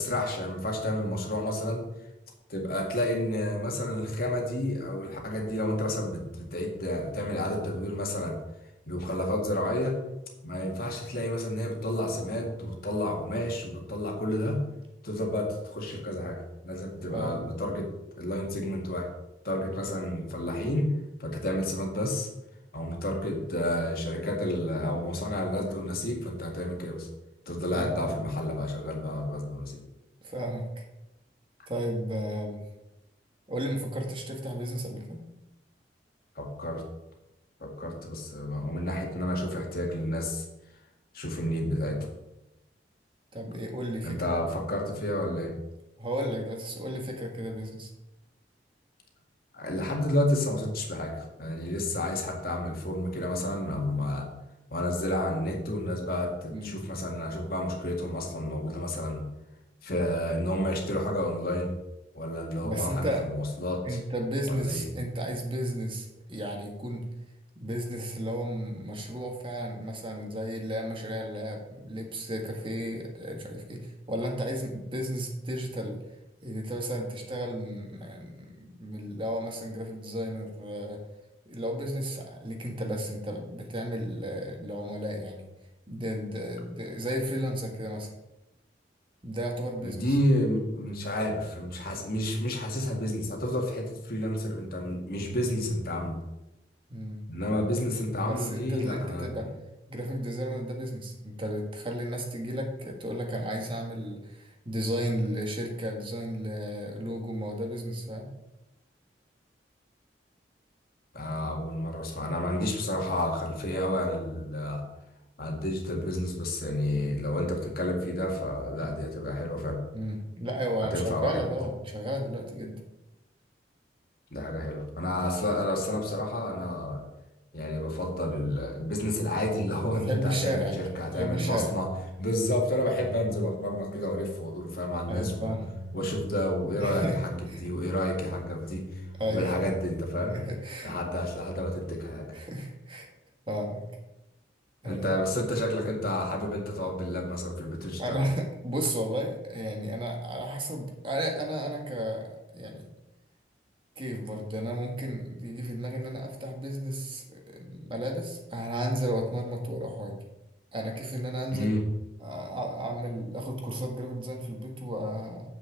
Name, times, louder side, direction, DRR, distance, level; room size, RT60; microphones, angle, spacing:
voice 1, 0.0-1.9 2.5-8.4 8.9-10.0 10.4-14.6 15.0-17.9 18.2-19.1 19.4-20.9 21.2-22.3 22.7-27.1 27.5-29.8 36.4-36.8 37.6-40.4 41.1-42.1 44.0-45.5 49.5-54.3 54.7-59.3 59.8-61.7 62.1-64.0 64.5-64.9 89.8-96.2 97.3-99.3 111.1-114.8 115.4-119.8 120.8-121.5 124.3-127.0 127.5-131.9 132.2-135.6 135.9-137.3 137.6-138.9 139.3-140.4 140.8-142.4 144.8-148.2 161.5-161.8, left 1 dB, 55° left, 1 dB, 1.9 m, -30 dB
voice 2, 17.1-17.5 27.7-28.2 30.2-30.8 31.7-32.6 33.5-35.2 41.8-41.9 43.3-44.3 46.0-47.9 56.5-56.8 62.6-63.3 63.8-67.0 67.5-76.0 76.4-81.0 81.4-85.5 85.9-88.1 89.2-90.0 96.9-97.2 98.2-99.5 99.9-108.3 119.9-122.8 129.9-130.8 131.2-131.7 135.1-135.6 136.8-137.7 139.2-139.5 140.3-140.9 142.3-143.1 143.5-143.8 144.8-145.2 148.0-152.9 153.9-160.2 160.7-161.7 162.2-165.4, equal, 30° right, 2 dB, 1.7 m, -33 dB
sound 1, 129.4-140.5, equal, 80° left, 2.1 m, -43 dB
7.5 x 6.1 x 7.3 m, 0.93 s
head